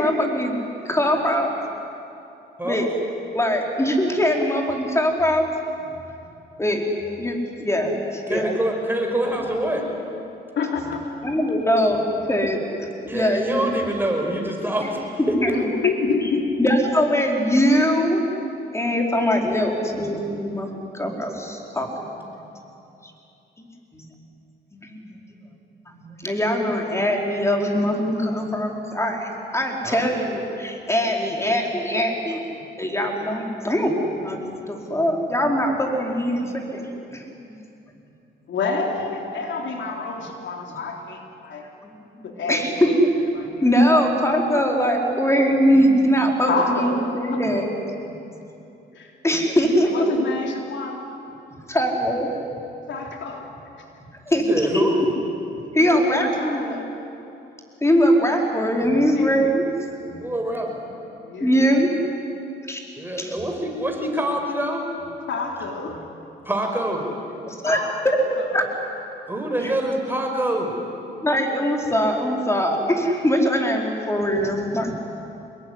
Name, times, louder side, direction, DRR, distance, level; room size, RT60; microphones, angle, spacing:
voice 1, 0.0-1.6 2.6-2.9 3.3-5.5 6.6-6.8 7.2-8.5 11.2-12.0 12.3-13.7 15.2-15.5 16.6-18.2 18.7-21.9 22.2-22.3 23.0-23.1 23.6-23.7 23.9-24.0 24.7-25.2 25.9-32.5 32.8-37.2 41.8-41.9 42.5-43.1 43.5-47.8 48.0-48.1 49.2-50.1 51.7-52.3 54.3-54.5 54.7-54.9 55.7-56.8 57.8-59.7 60.1-60.3 61.4-61.9 62.7-62.8 63.2-63.4 67.5-67.8 68.0-68.2 68.5-68.6 69.6-69.7 71.2-74.9, equal, 15° left, 1 dB, 4.8 m, -22 dB
voice 2, 2.6-2.9 8.3-9.8 13.1-15.3 29.8-30.0 54.5-55.1 60.2-60.8 63.0-64.8 66.5-67.0 69.3-70.7, right 1 dB, 10° right, 1 dB, 5.8 m, -25 dB
voice 3, 10.6-11.0 15.5-16.5 38.5-41.6 42.2-42.9 43.3-43.6 43.9-44.0 46.5-47.4 48.9-49.1 49.6-51.0 52.9-53.5 55.8-56.9 59.1-59.3 61.2-61.7 65.3-66.0 67.6-68.0 68.4-68.8, left 4 dB, 70° left, 2 dB, 3.7 m, -28 dB
26.5 x 22.0 x 9.8 m, 2.8 s
cardioid pair, 90°, 20 cm